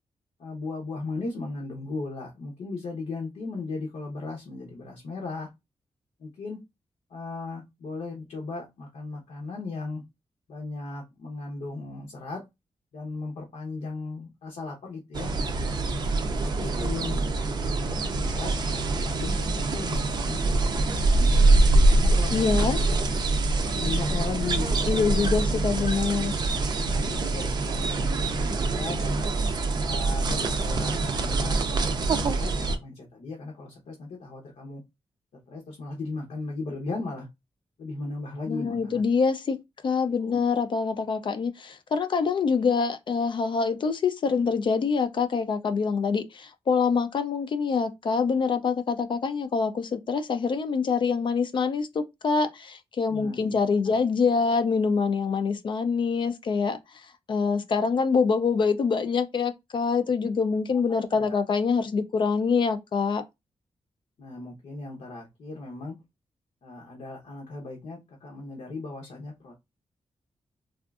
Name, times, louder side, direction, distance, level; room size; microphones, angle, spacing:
voice 1, 0.4-5.5 6.2-6.6 7.1-10.0 10.5-12.4 12.9-15.3 15.8-21.3 21.9-22.8 23.7-25.2 26.9-29.2 29.8-34.8 35.5-37.3 37.8-39.0 40.2-40.4 53.1-53.6 53.8-53.9 61.2-61.4 64.2-66.0 66.6-69.5, left 3 dB, 80° left, 0.9 m, -37 dB
sound 1, 15.1-32.8, right 2 dB, 40° right, 0.4 m, -24 dB
voice 2, 22.3-22.8 24.9-26.3 38.5-39.6 39.8-56.8 57.3-63.2, left 5 dB, 45° left, 0.4 m, -25 dB
3.6 x 2.4 x 2.3 m
wide cardioid pair, 165°, 11 cm